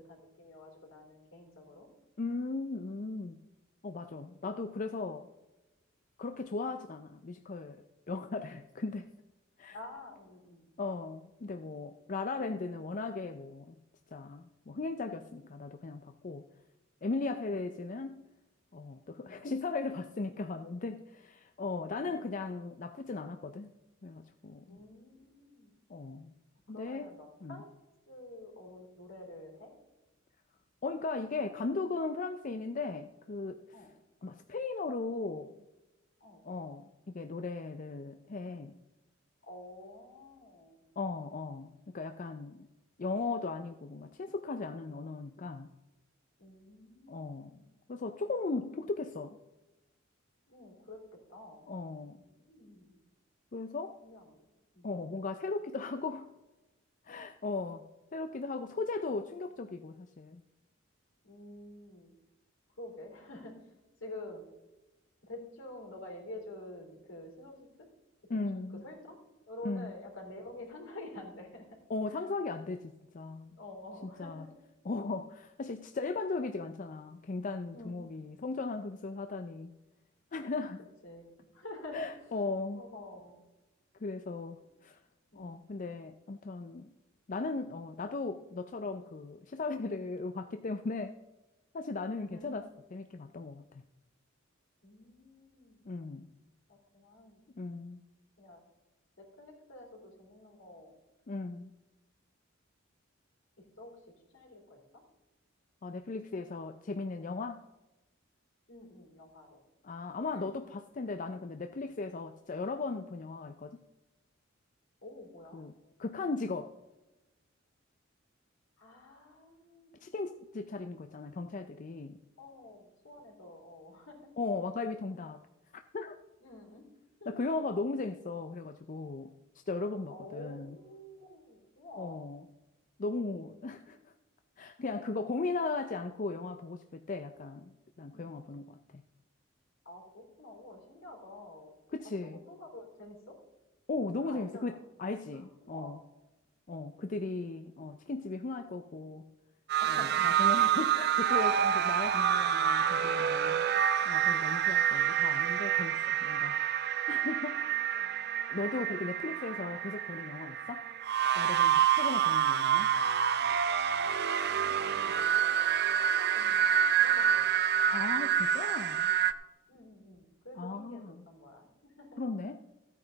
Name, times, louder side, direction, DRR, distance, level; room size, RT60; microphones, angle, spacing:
voice 1, 0.0-1.9 6.4-6.5 9.7-10.6 17.5-17.6 19.2-19.4 22.0-22.4 24.7-25.7 26.7-27.7 28.1-29.7 33.7-33.9 36.2-36.4 39.4-40.8 46.4-47.7 50.5-51.0 51.3-51.7 52.1-53.0 54.0-54.3 54.7-54.9 61.2-62.1 62.8-63.7 64.0-64.4 65.2-67.9 68.5-69.2 69.5-71.8 72.1-72.3 73.5-74.5 77.7-77.9 81.0-82.1 82.7-83.4 85.3-85.6 92.1-92.6 94.8-95.8 96.7-97.4 98.4-98.6 99.2-100.9 103.6-104.0 104.3-105.0 108.7-109.6 110.3-110.5 115.0-115.6 118.8-120.1 122.4-124.3 126.4-126.9 127.2-127.6 130.1-132.3 133.4-134.0 138.1-138.3 139.8-141.8 142.2-143.4 144.3-144.6 145.3-146.0 149.8-150.4 153.7-153.9 158.0-158.5 164.5-165.6 166.0-166.6 167.0-167.6 169.7-172.2, left 2 dB, 70° left, 0 dB, 3.7 m, -49 dB
voice 2, 2.2-3.4 3.8-5.3 6.2-9.1 9.6-9.8 10.8-13.8 14.1-16.5 17.0-18.2 18.7-23.7 24.0-24.8 25.9-26.3 26.7-27.1 27.4-27.6 30.8-33.9 34.2-35.6 36.4-38.7 41.0-42.7 43.0-45.7 47.1-47.5 47.9-49.4 51.7-52.2 53.5-54.0 54.8-56.3 57.0-60.4 68.3-68.8 69.6-69.9 71.9-73.6 74.0-74.5 74.8-79.8 80.3-80.8 81.9-82.8 84.0-85.0 85.4-86.9 87.3-91.2 91.7-93.8 95.9-96.3 97.5-98.0 101.3-101.7 105.8-107.6 109.8-113.8 115.5-115.7 116.0-116.7 120.0-122.2 124.4-125.4 125.9-126.2 127.3-129.3 129.7-130.8 132.0-132.5 133.0-134.1 134.6-137.7 138.0-139.0 141.9-142.4 143.9-146.0 146.7-149.3 149.9-153.6 154.1-156.6 157.1-158.2 158.5-160.8 161.3-162.9 167.9-169.1 170.6-171.3 172.2-172.6, left 3 dB, 40° left, 8 dB, 0.5 m, -37 dB
sound 1, 149.7-169.3, right 9 dB, 55° right, 0.5 m, -28 dB
14.5 x 9.1 x 4.0 m, 1.0 s
head